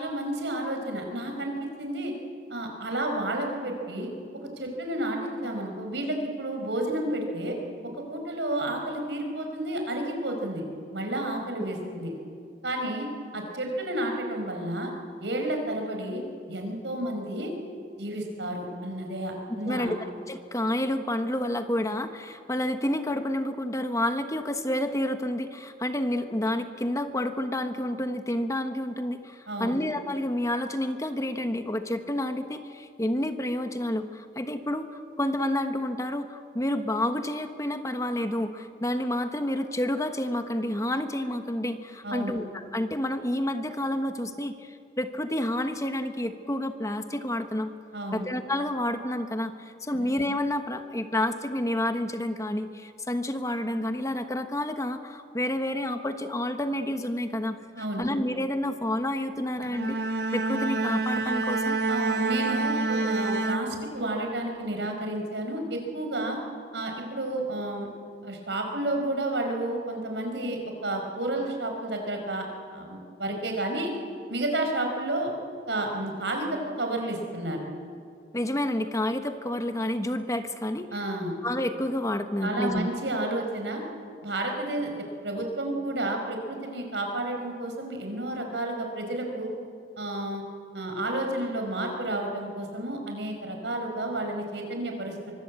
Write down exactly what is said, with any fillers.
చాలా మంచి ఆలోచన. నాకనిపించింది ఆహ్, అలా వాళ్ళకి పెట్టి ఒక చెట్టుని నాటించామనుకో, వీళ్ళకిప్పుడు భోజనం పెడితే ఒక పూటలో ఆకలి తీరిపోతుంది, అరిగిపోతుంది. మళ్ళా ఆకలి వేస్తుంది. కానీ ఆ చెట్టుని నాటడం వల్ల ఏళ్ల తరబడి ఎంతోమంది జీవిస్తారు అన్నదే నా నిజమేనండి. మంచి కాయలు, పండ్లు వల్ల కూడా వాళ్ళది తిని కడుపు నింపుకుంటారు. వాళ్ళకి ఒక స్వేద తీరుతుంది. అంటే నిల్ దాని కింద పడుకుంటానికి ఉంటుంది, తినటానికి ఉంటుంది. అన్ని అవును. రకాలుగా మీ ఆలోచన ఇంకా గ్రేట్ అండి. ఒక చెట్టు నాటితే ఎన్ని ప్రయోజనాలు. అయితే ఇప్పుడు కొంతమంది అంటూ ఉంటారు, "మీరు బాగు చేయకపోయినా పర్వాలేదు. దాన్ని మాత్రం మీరు చెడుగా చేయమాకండి, హాని చేయమాకండి" అంటూ అవును. ఉంటారు. అంటే మనం ఈ మధ్య కాలంలో చూస్తే ప్రకృతి హాని చేయడానికి ఎక్కువగా ప్లాస్టిక్ వాడుతున్నాం. అవును. రకరకాలుగా వాడుతున్నాం కదా! సో, మీరేమన్నా ప్ర ఈ ప్లాస్టిక్‌ని నివారించడం కానీ, సంచులు వాడడం కానీ, ఇలా రకరకాలుగా వేరే వేరే ఆపర్చు ఆల్టర్‌నేటివ్స్ ఉన్నాయి కదా! అలా అవును. మీరేదన్నా ఫాలో అవుతున్నారా అండి? ప్రకృతిని కాపాడటం కోసం? ఆ! నేను ఆహ్, ప్లాస్టిక్ వాడటానికి నిరాకరించాను. ఎక్కువగా ఆహ్, ఇప్పుడు ఆహ్, షాపుల్లో గూడా వాళ్ళు కొంతమంది ఒక కూరల షాపుల దగ్గర క ఆహ్, వరకే గానీ, మిగతా షాపుల్లో క కాగితపు కవర్లిస్తున్నారు. నిజమేనండి. కాగితపు కవర్లు కానీ, జూట్ బ్యాగ్స్ కానీ ఆ! బాగా ఎక్కువగా వాడుతున్నారు. చాలా నిజం. మంచి ఆలోచన. భారతదేశ ప్రభుత్వం కూడా ప్రకృతిని కాపాడడం కోసం ఎన్నో రకాలుగా ప్రజలకు ఆహ్, ఆహ్, ఆలోచనలో మార్పు రావడం కోసము అనేక రకాలుగా వాళ్ళని చైతన్యపరుస్తు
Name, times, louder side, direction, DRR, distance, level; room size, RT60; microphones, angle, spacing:
voice 1, 0.0-2.1 2.5-4.1 4.4-7.6 7.9-10.6 10.9-12.1 12.6-13.1 13.3-14.9 15.2-17.5 18.0-19.9 29.5-29.7 42.0-42.4 47.9-48.3 49.9-50.1 57.8-58.1 61.9-66.4 66.7-67.9 68.2-73.9 74.3-75.3 75.7-77.6 80.9-81.3 82.4-83.8 84.2-89.5 90.0-90.4 90.7-95.3, right 1 dB, 85° right, 3 dB, 5.2 m, -31 dB
voice 2, 19.7-20.0 20.3-47.7 48.1-57.6 58.0-60.0 60.3-61.8 78.3-80.9 81.4-82.9, left 1 dB, 20° left, 8 dB, 1.2 m, -29 dB
Bowed string instrument, 59.6-64.3, right 2 dB, 65° right, 1.2 m, -28 dB
24.0 x 24.0 x 8.4 m, 2.3 s
head